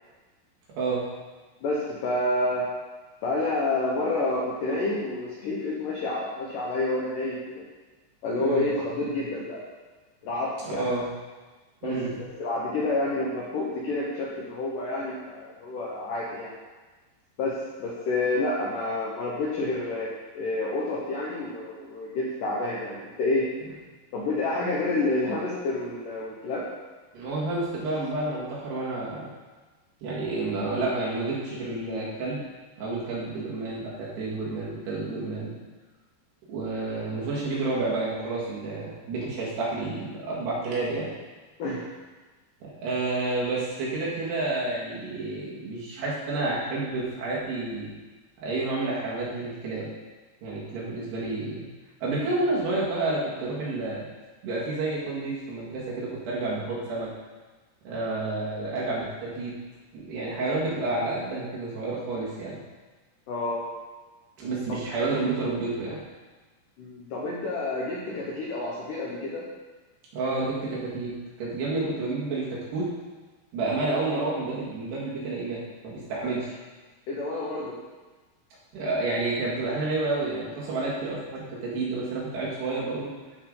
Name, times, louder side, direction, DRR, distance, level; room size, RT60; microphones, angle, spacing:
voice 1, 0.8-1.1 8.4-8.6 10.6-11.1 11.8-12.1 27.1-29.3 30.0-32.4 32.8-35.5 36.5-41.1 42.6-47.9 48.4-49.9 50.4-51.6 52.0-54.0 54.4-57.1 57.9-59.6 59.9-62.6 64.4-66.0 70.1-72.9 73.5-76.5 78.7-83.1, right 2 dB, 65° right, -6 dB, 3.6 m, -30 dB
voice 2, 1.6-2.6 3.2-7.6 8.2-9.6 10.2-10.9 11.8-16.5 17.4-20.1 20.4-23.4 24.1-26.6 41.6-41.8 63.3-63.6 64.7-64.8 66.8-69.5 76.2-76.3 77.1-77.7, left 2 dB, 85° left, -5 dB, 1.8 m, -29 dB
13.0 x 4.7 x 3.9 m, 1.3 s
omnidirectional pair, 5.6 m